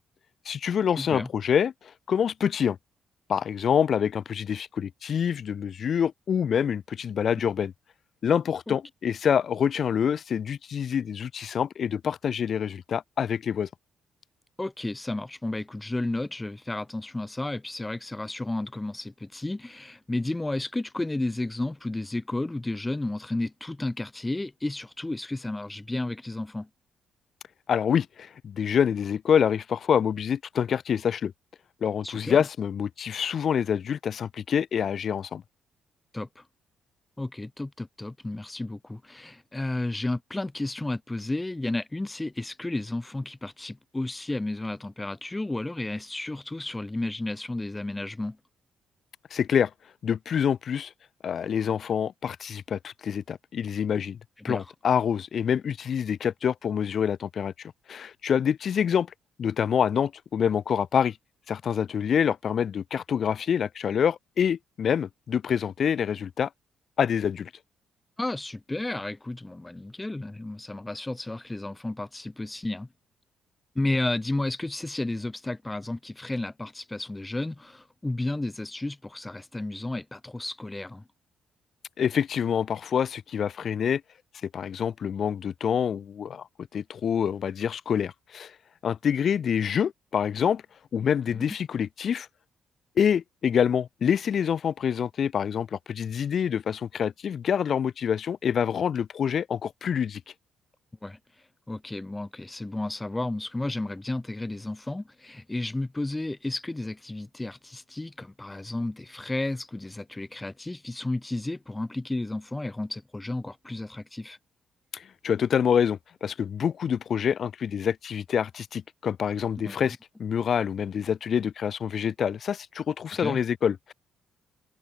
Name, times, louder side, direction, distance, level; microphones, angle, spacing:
voice 1, 0.5-2.8 3.3-7.7 8.2-13.7 27.7-31.3 31.8-35.4 49.3-49.7 50.0-50.9 51.2-54.2 54.4-59.1 59.4-61.2 61.5-66.5 67.0-67.5 82.0-84.0 84.4-86.5 86.7-88.6 88.8-90.6 90.9-92.3 93.0-100.2 114.9-123.9, left 8 dB, 55° left, 0.7 m, -26 dB
voice 2, 1.0-1.3 8.7-8.8 14.6-26.7 32.0-32.4 36.1-36.5 37.2-48.4 54.5-54.7 68.2-72.9 73.7-81.0 91.3-91.4 101.0-114.4 119.6-119.7 123.2-123.4, left 2 dB, 15° left, 1.2 m, -32 dB
cardioid pair, 90°, 0 cm